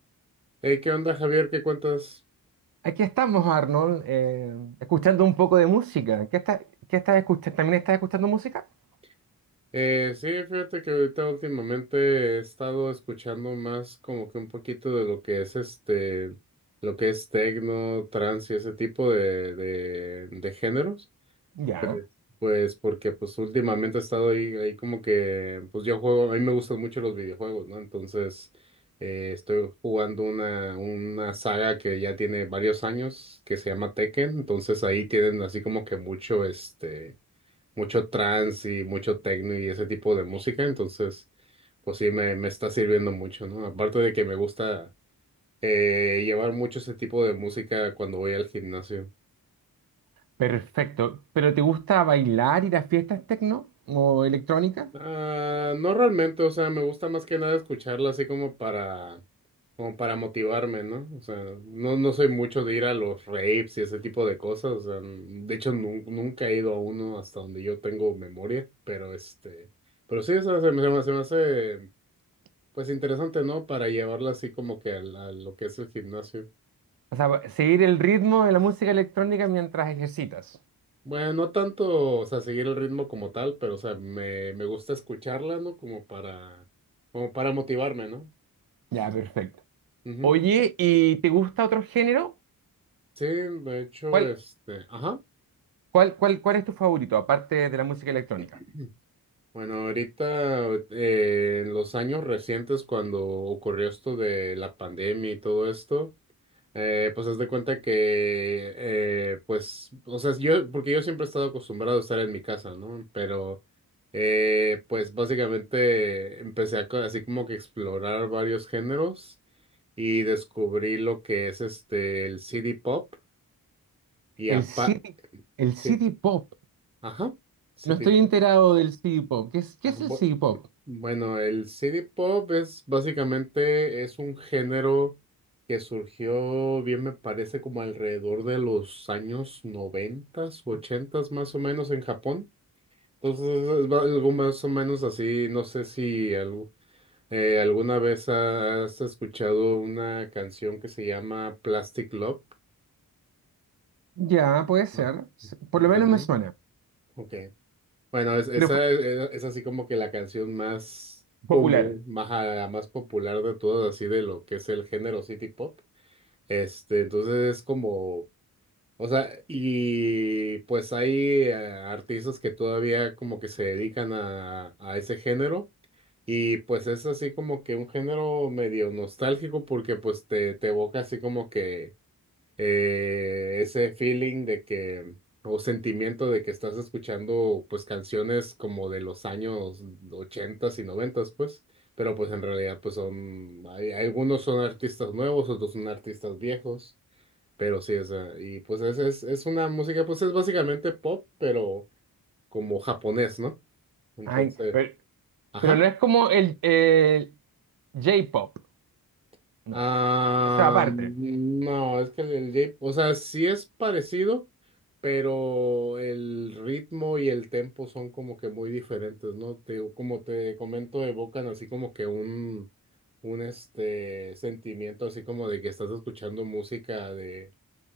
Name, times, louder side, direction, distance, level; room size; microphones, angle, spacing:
voice 1, 0.6-2.2 9.7-16.4 16.8-21.0 21.9-22.0 22.4-28.5 29.0-37.1 37.8-41.2 41.9-44.9 45.6-49.1 54.9-59.2 59.8-69.6 70.1-71.9 72.8-76.4 81.0-86.6 87.1-88.3 90.0-90.3 93.2-94.3 94.7-95.2 98.5-98.9 99.5-106.1 106.7-113.6 114.1-119.3 120.0-123.0 124.4-124.9 125.8-125.9 127.0-127.4 127.8-127.9 129.9-130.2 130.9-135.1 135.7-142.5 143.2-146.6 147.3-152.4 154.9-155.0 155.8-156.3 157.2-157.5 158.1-161.2 161.5-165.7 166.5-168.2 169.0-175.6 176.3-181.9 182.6-185.1 185.4-191.6 192.0-196.9 197.6-201.8 202.5-203.5 204.2-204.7 205.5-205.8 209.7-214.4 215.0-222.7 223.2-227.5, right 1 dB, 15° right, 0.8 m, -28 dB
voice 2, 2.8-6.6 6.9-8.6 21.6-22.0 50.4-54.9 77.1-80.4 88.9-89.5 90.2-92.3 94.1-94.3 95.9-98.5 124.5-124.8 125.6-126.4 127.9-130.6 154.2-155.3 155.7-156.5 158.6-158.7 161.5-161.9 204.3-204.9 205.6-207.3 207.9-208.5 209.7-209.8 210.6-211.1, right 10 dB, 75° right, 0.5 m, -22 dB
3.7 x 3.3 x 2.7 m
wide cardioid pair, 115°, 36 cm